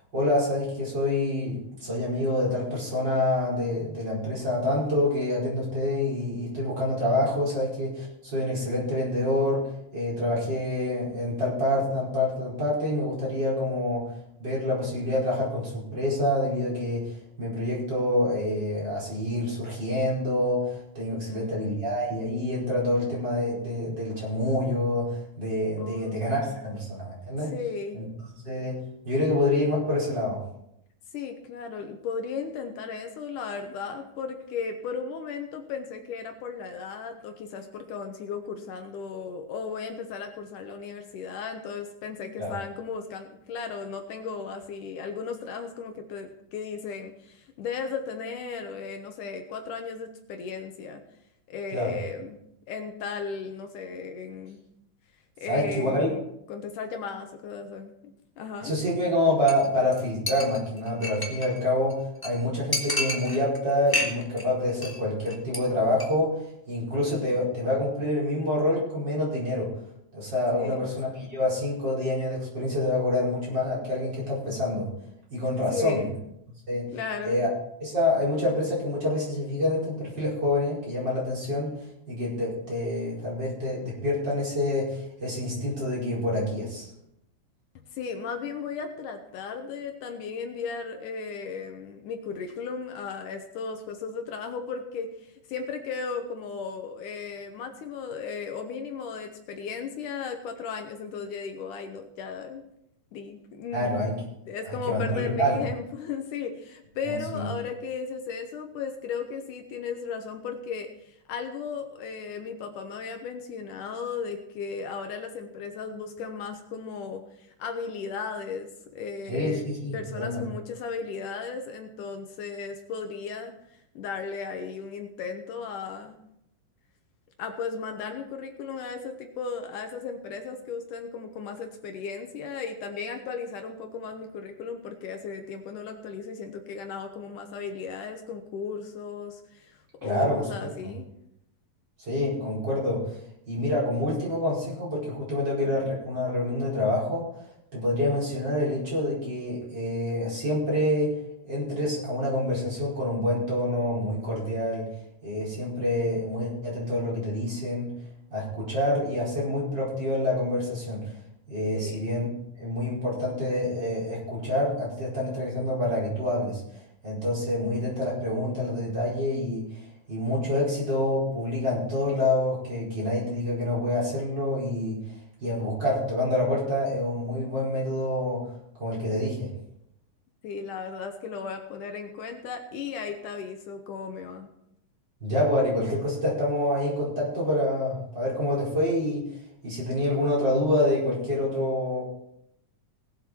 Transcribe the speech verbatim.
Hola, sabes que soy, soy amigo de tal persona de, de la empresa tanto que atiendo a ustedes y, y estoy buscando trabajo. Sabes que soy un excelente vendedor, eh, trabajé en tal parte, tal parte, tal parte y me gustaría como ver la posibilidad de trabajar con su empresa debido a que mi proyecto eh, a seguir surgiendo, tengo excelente habilidad y ahí entra todo el tema de- de- del chamullo, de, de, de ganarse a la persona, ¿me entiendes? Sí, Entonces, yo creo que podría ir más por ese lado. sí, claro, podría intentar eso, la verdad, porque por un momento pensé que era por la edad o quizás porque aún sigo cursando o voy a empezar a cursar la universidad, entonces pensé que estaban Claro. como buscando, claro, no tengo así algunos trabajos como que, te- que dicen, debes de tener, eh, no sé, cuatro años de experiencia Claro. eh, en tal, no sé, en, Sabes que igual en contestar llamadas o cosas así. eso Ajá. sirve como pa- para filtrar más que nada, pero al fin y al cabo hay mucha gente que es muy apta y muy capaz de hacer cualquier tipo de trabajo, e incluso te, te va a cumplir el mismo rol con menos dinero. O sea, una Sí, persona que lleva cinco o diez años de experiencia te va a cobrar mucho más que alguien que está empezando. Y con razón. sí, Entonces, eh, claro. esa, hay muchas empresas que muchas veces se fijan en estos perfiles jóvenes que llaman la atención y que te, te- tal vez te despiertan ese, ese instinto de que por aquí es. Sí, más bien voy a tratar de también enviar eh, mi currículum a estos puestos de trabajo porque siempre quedo como eh, máximo eh, o mínimo de experiencia cuatro años, entonces ya digo, ay no, ya di, Claro, hay que, mm, es hay que como perder mandarle mi algo. tiempo, sí, No, pero sí, ahora que dices eso, pues creo que sí tienes razón porque... Algo eh, mi papá me había mencionado de que ahora las empresas buscan más como habilidades, sí, sí, eh, sí, personas con totalmente. muchas habilidades, entonces podría darle ahí un intento a, a pues mandar mi currículum a ese tipo, a esas empresas que buscan como con más experiencia y también actualizar un poco más mi currículum porque hace tiempo no lo actualizo y siento que he ganado como más habilidades, concursos o Claro, por cosas supuesto. así. Sí, concuerdo. Y mira, como último consejo, porque justo me tengo que ir a re- una reunión de trabajo, te podría mencionar el hecho de que eh, siempre entres a una conversación con un buen tono, muy cordial, eh, siempre muy atento a lo que te dicen, a escuchar y a ser muy proactivo en la conversación. Eh, si Sí, bien es muy importante eh, escuchar, a ti te están entrevistando para que tú hables. Entonces, muy atenta a las preguntas, a los detalles y y mucho éxito, publica en todos lados, que, que nadie te diga que no puedes hacerlo y, y a buscar, tocando la puerta, es un muy buen método como el que te dije. sí, la verdad es que lo voy a poner en cuenta y ahí te aviso cómo me va. Ya, pues, Ari, cualquier cosita estamos ahí en contacto para, para ver cómo te fue y, y si tenía alguna otra duda de cualquier otro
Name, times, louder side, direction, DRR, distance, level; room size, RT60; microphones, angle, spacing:
voice 1, 0.1-14.1 14.4-27.5 27.9-28.1 28.4-28.8 29.0-30.4 42.4-42.5 51.7-52.0 55.5-56.1 58.6-69.7 70.1-74.9 75.3-76.0 76.7-77.0 77.2-77.5 77.8-81.7 82.1-86.9 103.7-104.2 104.7-105.6 107.1-107.5 119.3-120.4 140.0-140.9 142.0-143.0 143.5-147.3 147.7-151.1 151.4-154.9 155.2-157.9 158.3-161.1 161.5-166.6 167.0-169.7 170.1-175.0 175.4-178.5 178.8-179.5 185.2-189.3 189.6-192.0, left 1 dB, 30° right, -6 dB, 5.5 m, -27 dB
voice 2, 21.1-21.7 25.8-26.8 27.5-28.0 31.1-51.0 51.5-52.4 52.7-54.6 55.4-56.2 56.5-57.9 58.4-58.7 70.5-70.9 75.7-76.2 76.9-77.4 87.9-102.6 103.1-103.9 104.5-119.7 119.9-126.2 127.4-141.1 161.7-162.1 180.4-184.5, left 5 dB, 75° left, 5 dB, 2.5 m, -36 dB
Chink clink, 59.5-59.7 59.9-60.0 60.3-61.6 61.9-62.0 62.2-62.3 62.7-63.6 63.9-64.4 64.7-65.0 65.3-65.6 65.9-66.1, left 1 dB, 10° left, 0.9 m, -30 dB
19.0 x 8.0 x 4.5 m, 0.77 s
omnidirectional pair, 3.9 m